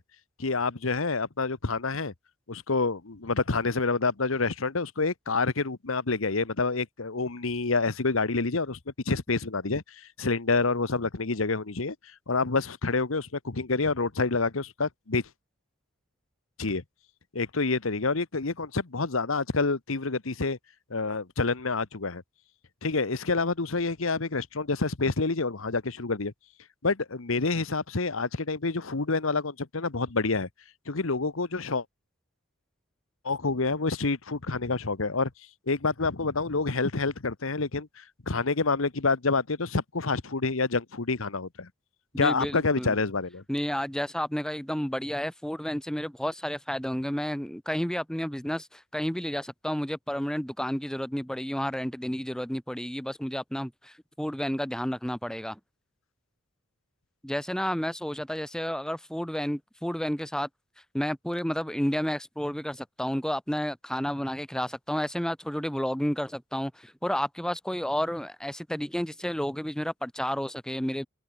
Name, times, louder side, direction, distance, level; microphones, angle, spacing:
voice 1, 0.4-2.1 2.5-8.8 9.0-11.9 12.3-15.2 16.6-16.8 17.3-20.6 20.9-22.2 22.8-26.3 26.8-30.5 30.9-31.8 33.2-35.3 35.7-41.7 42.2-43.4, left 3 dB, 75° left, 1.2 m, -28 dB
voice 2, 42.1-42.9 43.5-55.6 57.2-60.5 60.9-71.1, equal, 5° left, 1.1 m, -31 dB
head